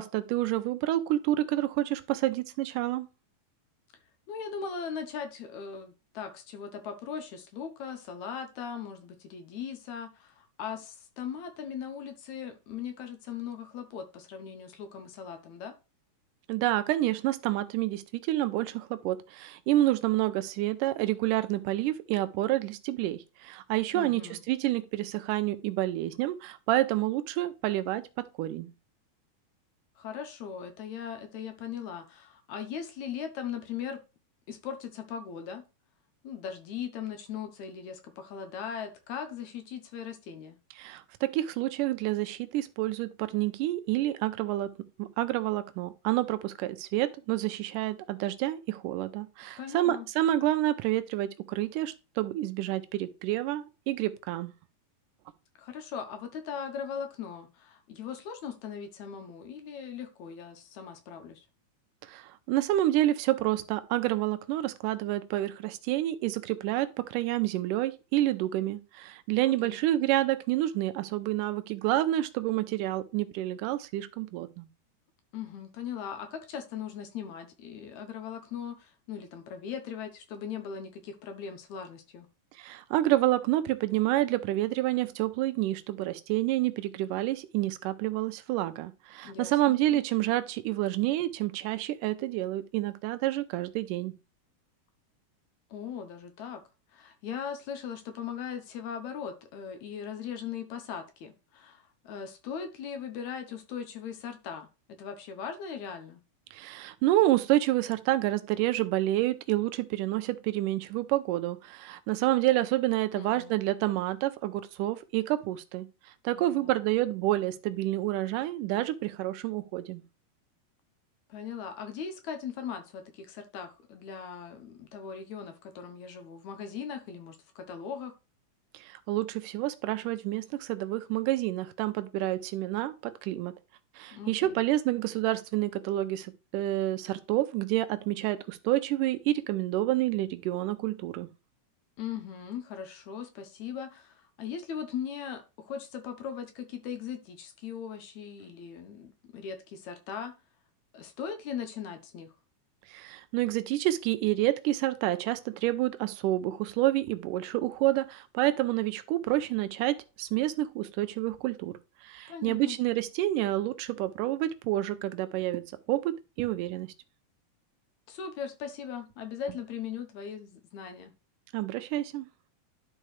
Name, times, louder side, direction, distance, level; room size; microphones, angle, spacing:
voice 1, 0.0-3.1 16.5-28.0 28.4-28.7 40.8-44.7 45.0-54.5 62.1-74.7 82.6-94.1 106.5-115.9 116.2-120.0 128.7-133.5 134.0-141.3 152.9-161.8 162.0-166.9 171.5-172.3, right 15 dB, 80° right, 2.1 m, -28 dB
voice 2, 4.3-15.7 23.9-24.4 30.0-34.0 34.5-35.6 36.2-40.6 49.6-50.1 55.6-61.4 69.5-69.8 75.3-82.3 89.2-90.0 95.7-96.6 96.9-104.7 105.0-106.2 113.2-113.6 116.3-116.8 121.3-128.1 134.1-134.6 142.0-150.3 150.9-152.3 162.3-162.8 168.1-171.1, left 7 dB, 70° left, 2.0 m, -39 dB
11.0 x 4.6 x 3.3 m
omnidirectional pair, 3.9 m